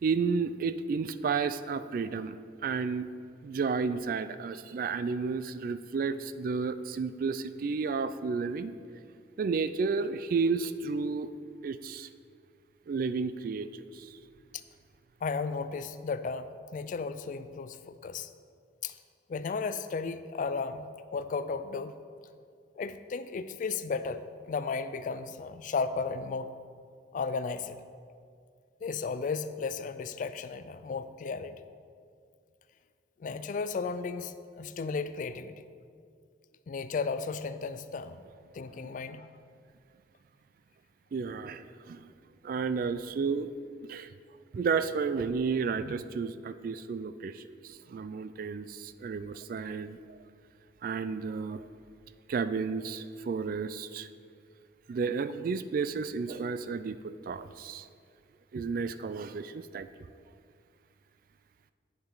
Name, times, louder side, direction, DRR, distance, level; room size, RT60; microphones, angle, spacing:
voice 1, 0.0-3.1 3.4-8.7 9.4-11.3 11.6-12.1 12.9-14.2 38.8-38.9 41.1-42.1 42.4-43.5 43.9-44.1 44.5-50.2 50.8-51.7 52.3-54.1 54.9-57.9 58.5-59.9, right 5 dB, 50° right, 13 dB, 0.3 m, -32 dB
voice 2, 15.2-18.3 18.8-18.9 19.3-22.0 22.8-26.5 27.1-27.8 28.8-31.6 33.2-35.6 36.7-38.2 38.5-39.3, left 4 dB, 45° left, 12 dB, 0.3 m, -34 dB
8.7 x 7.1 x 3.9 m, 2.3 s
head